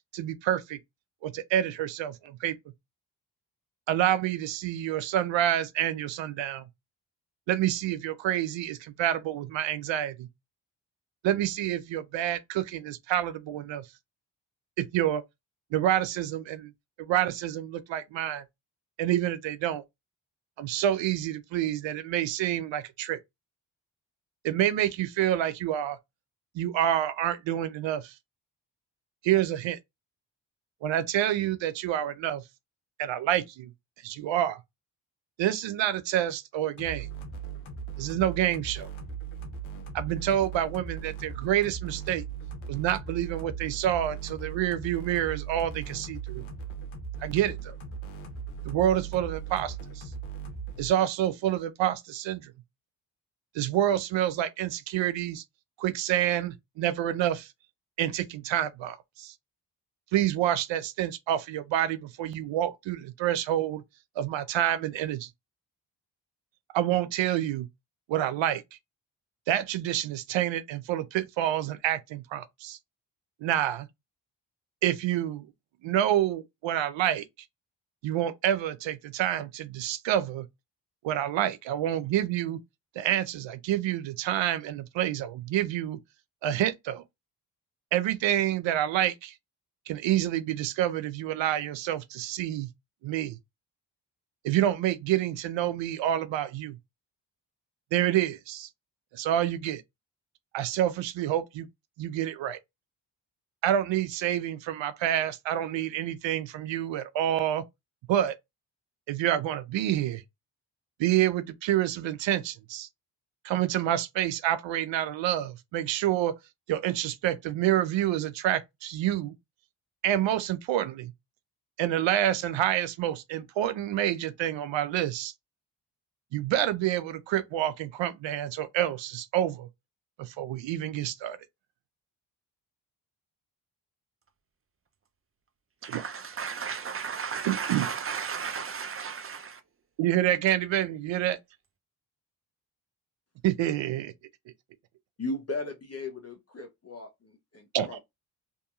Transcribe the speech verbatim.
to be perfect or to edit herself on paper. Allow me to see your sunrise and your sundown. Let me see if your crazy is compatible with my anxiety. Let me see if your bad cooking is palatable enough. If your neuroticism and eroticism look like mine, and even if they don't, I'm so easy to please that it may seem like a trick. It may make you feel like you are, you are, aren't doing enough. Here's a hint. When I tell you that you are enough and I like you as you are, this is not a test or a game. This is no game show. I've been told by women that their greatest mistake was not believing what they saw until the rear view mirror is all they could see through. I get it though. The world is full of imposters. It's also full of imposter syndrome. This world smells like insecurities, quicksand, never enough, and ticking time bombs. Please wash that stench off of your body before you walk through the threshold of my time and energy. I won't tell you what I like. That tradition is tainted and full of pitfalls and acting prompts. Nah, if you know what I like, you won't ever take the time to discover what I like. I won't give you the answers. I give you the time and the place. I will give you a hint though. Everything that I like can easily be discovered if you allow yourself to see me. If you don't make getting to know me all about you. There it is. That's all you get. I selfishly hope you, you get it right. I don't need saving from my past. I don't need anything from you at all. But if you are going to be here, be here with the purest of intentions. Come into my space operating out of love. Make sure your introspective mirror view is attracted to you. And most importantly, and the last and highest, most important major thing on my list, you better be able to crip walk and crump dance or else it's over before we even get started. You hear that, Candy Baby? You hear that? You better be able to crip walk and, and crump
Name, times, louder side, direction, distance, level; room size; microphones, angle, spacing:
voice 1, 0.1-0.8 1.2-2.5 3.9-6.7 7.5-10.3 11.2-13.9 14.8-15.2 15.7-16.7 17.0-18.4 19.0-19.8 20.6-23.2 24.4-26.0 26.5-28.1 29.2-29.8 30.8-32.4 33.0-33.7 34.0-34.6 35.4-37.1 38.0-38.9 39.9-42.2 42.7-46.4 47.2-47.7 48.6-50.1 50.8-52.5 53.5-55.4 55.8-57.5 58.0-59.3 60.1-63.8 64.2-65.3 66.7-67.7 68.1-68.6 69.5-72.8 73.4-73.9 74.8-75.5 75.8-77.3 78.0-80.5 81.0-82.6 83.0-86.0 86.4-87.0 87.9-89.3 89.9-92.7 93.0-93.4 94.4-96.8 97.9-98.7 99.1-99.8 100.5-101.7 102.0-102.6 103.6-107.6 108.1-108.4 109.1-110.2 111.0-112.9 113.4-116.4 116.7-119.3 120.0-121.1 121.8-125.3 126.3-129.7 130.2-131.4 135.9-136.0 137.5-137.9 140.0-141.4 143.4-144.1 147.7-147.9, right 12 dB, 75° right, 0.6 m, -28 dB
sound 1, 36.8-50.9, right 6 dB, 85° left, 0.8 m, -38 dB
voice 2, 135.8-139.6, right 6 dB, 30° right, 0.6 m, -34 dB
voice 3, 145.2-148.0, left 2 dB, 35° left, 0.8 m, -36 dB
2.7 x 2.7 x 2.3 m
supercardioid pair, 55°, 45 cm